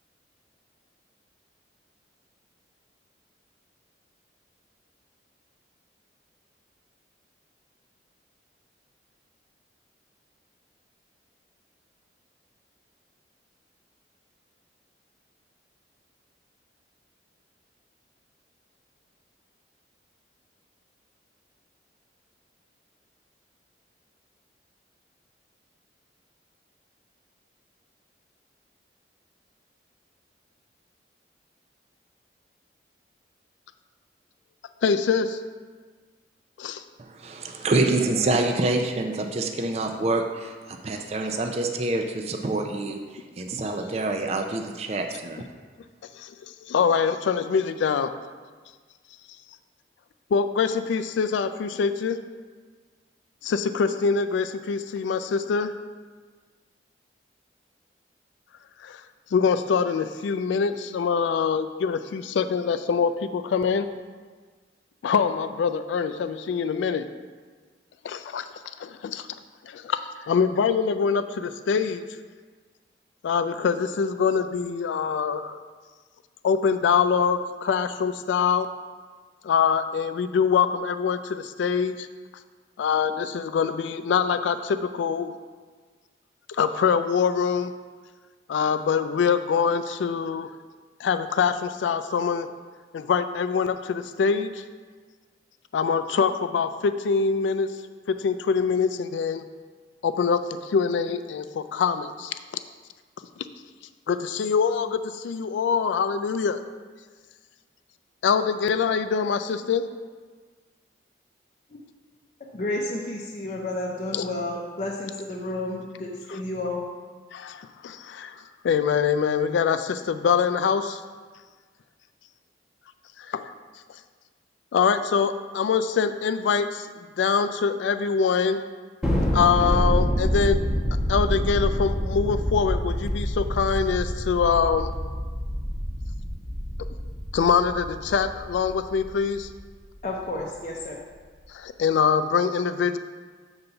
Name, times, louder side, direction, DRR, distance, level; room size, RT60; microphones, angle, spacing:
voice 1, 34.8-35.4 36.6-36.8 46.1-48.1 50.3-52.2 53.4-55.7 58.8-59.0 59.3-63.9 65.0-67.1 68.0-68.4 68.8-69.3 69.6-72.0 73.2-75.6 76.4-78.7 79.4-82.1 82.8-85.3 86.5-87.7 88.5-90.5 91.0-92.5 92.9-94.6 95.7-97.7 98.2-99.4 100.0-102.3 103.4-103.5 104.1-106.6 108.2-109.8 114.1-114.2 117.3-121.0 123.2-123.5 124.7-126.9 127.2-128.6 129.3-130.6 131.1-134.9 137.3-139.5 141.5-143.0, left 6 dB, 90° left, 11 dB, 0.3 m, -24 dB
voice 2, 37.0-45.4, right 2 dB, 35° right, 4 dB, 0.4 m, -26 dB
voice 3, 112.5-116.9 140.0-141.0, left 2 dB, 40° left, -2 dB, 0.6 m, -31 dB
Thunder, 129.0-139.7, equal, 5° right, 1.0 m, -27 dB
6.9 x 4.0 x 5.6 m, 1.5 s
head